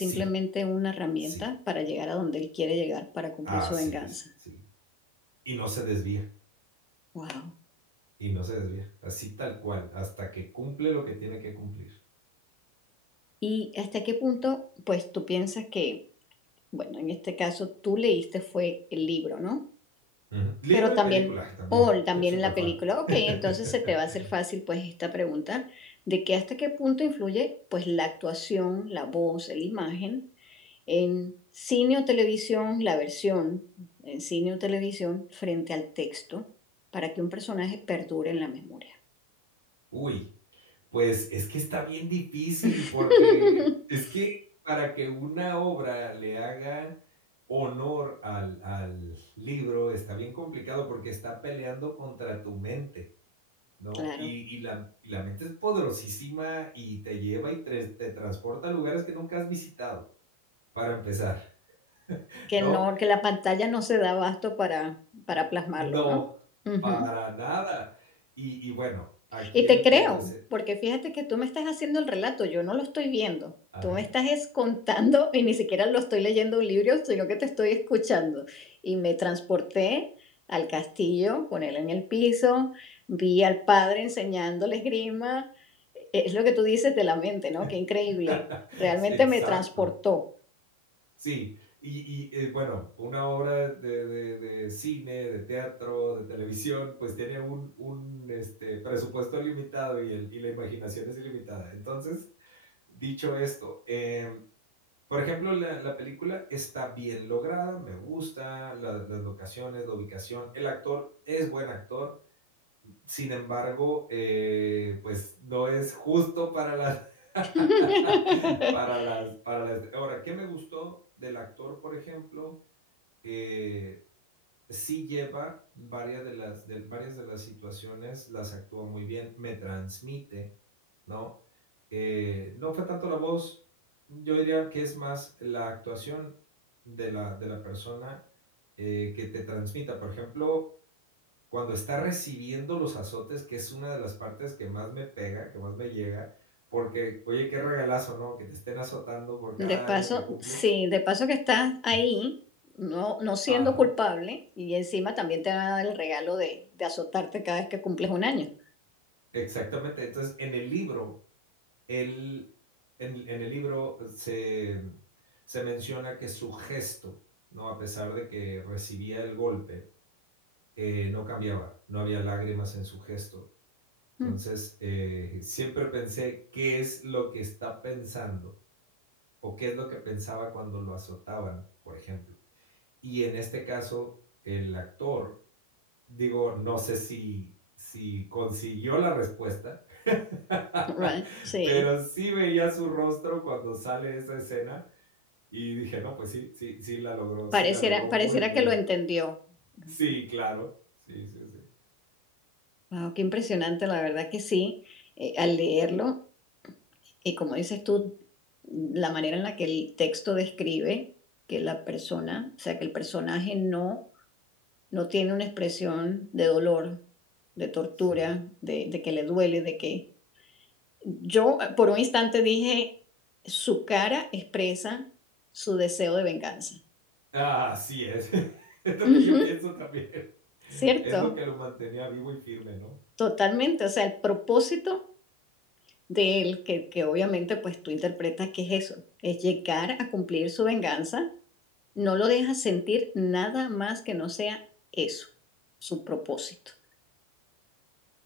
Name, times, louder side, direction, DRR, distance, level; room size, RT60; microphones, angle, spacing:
voice 1, 0.0-4.2 7.1-7.5 13.4-14.6 14.9-16.0 16.7-19.6 20.7-21.3 21.7-30.2 30.5-30.6 30.9-31.3 31.6-36.4 36.9-38.9 42.6-43.7 53.9-54.3 62.5-65.0 65.3-66.2 66.7-67.1 69.5-73.5 73.8-80.0 80.5-85.4 86.0-88.4 88.8-90.2 117.6-118.7 149.6-152.3 152.8-158.5 174.2-174.4 191.0-191.2 191.5-191.8 197.5-199.4 199.8-199.9 202.9-206.1 207.2-208.1 208.7-211.0 211.5-214.0 214.9-217.0 217.6-220.0 221.0-222.9 223.4-225.0 225.5-226.7 229.0-229.5 230.8-231.3 233.2-235.0 236.1-239.0 239.2-241.3 242.0-244.6 245.0-245.3 245.8-246.5, left 4 dB, 20° left, 7 dB, 0.4 m, -27 dB
voice 2, 3.4-4.2 4.4-4.6 5.4-6.2 8.2-11.9 20.3-21.8 22.3-22.7 23.1-23.7 24.0-24.2 39.9-40.3 40.5-43.6 43.9-44.3 44.6-46.9 47.5-53.0 53.8-60.0 60.7-61.5 62.1-62.8 65.8-66.3 66.8-69.0 69.3-70.2 73.7-74.1 87.6-87.7 88.3-89.9 91.2-104.4 105.1-112.1 112.8-122.5 123.2-123.9 124.7-130.4 131.1-131.3 131.9-133.5 134.1-136.3 136.8-138.2 138.8-140.7 141.5-146.3 146.7-150.6 153.5-153.8 159.3-161.1 161.9-162.4 163.0-165.0 165.5-167.1 167.5-169.8 170.8-173.4 174.2-178.5 179.4-181.6 181.8-182.2 183.0-184.1 184.4-185.3 186.1-187.5 187.8-194.8 195.5-198.7 199.9-200.7 201.1-201.6 227.3-230.2 230.6-233.0, right 3 dB, 75° right, -4 dB, 1.5 m, -32 dB
2.7 x 2.6 x 2.4 m, 0.41 s
figure-of-eight pair, 90°, 0 cm